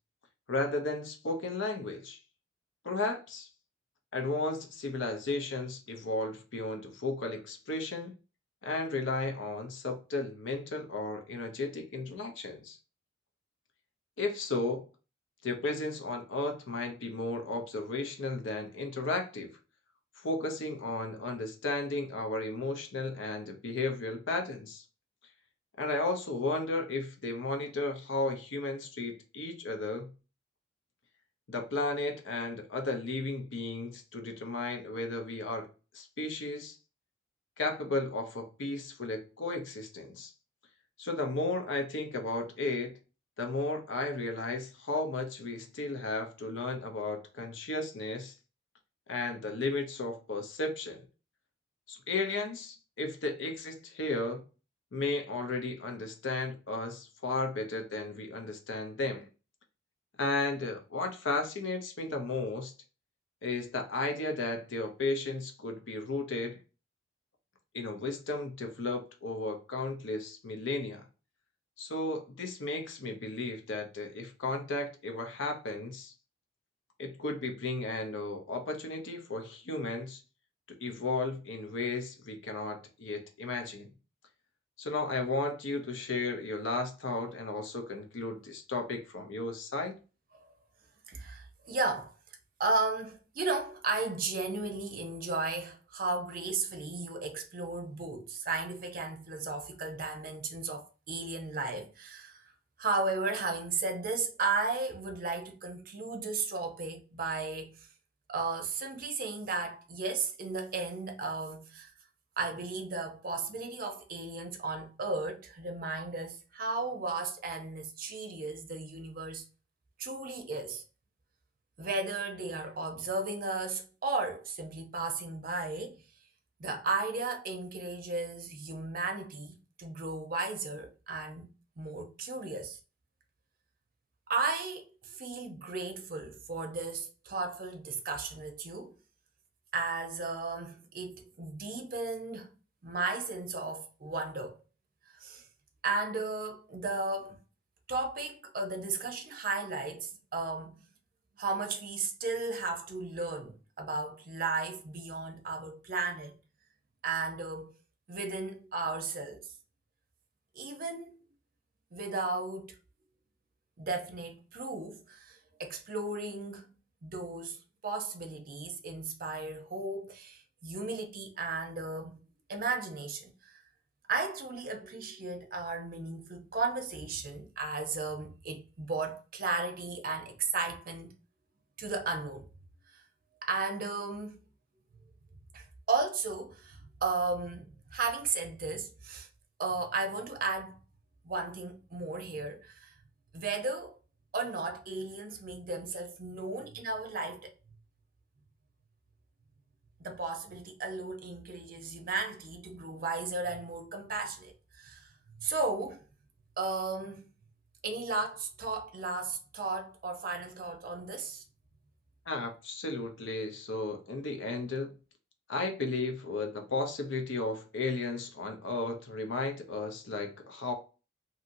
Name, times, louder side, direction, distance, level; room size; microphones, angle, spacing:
voice 1, 0.5-2.2 2.8-3.5 4.1-8.1 8.6-12.8 14.2-14.9 15.4-19.5 20.2-24.8 25.8-30.1 31.5-35.7 35.9-36.8 37.6-40.3 41.0-42.9 43.4-48.3 49.1-51.0 51.9-54.4 54.9-59.3 60.2-62.7 63.4-66.6 67.7-71.0 71.8-76.1 77.0-80.2 80.7-83.9 84.8-89.9 212.3-214.9 215.5-220.7, left 2 dB, 85° left, 0.7 m, -34 dB
voice 2, 91.1-92.1 92.6-102.5 102.8-107.9 108.3-111.9 112.4-119.4 120.0-120.8 121.8-126.0 126.6-132.8 134.3-138.9 139.7-142.5 142.8-144.6 145.1-145.4 145.8-147.4 147.9-150.7 151.4-156.3 157.0-157.7 158.1-159.5 160.5-161.2 161.9-162.8 163.8-166.6 167.0-167.6 167.8-172.2 172.5-173.6 174.1-181.1 181.8-182.5 182.9-183.0 183.4-184.4 185.5-189.3 189.6-190.8 191.2-192.9 193.3-194.0 194.3-197.5 200.0-206.0 206.6-207.2 207.8-211.4, right 3 dB, 50° right, 0.6 m, -35 dB
2.7 x 2.7 x 2.5 m
head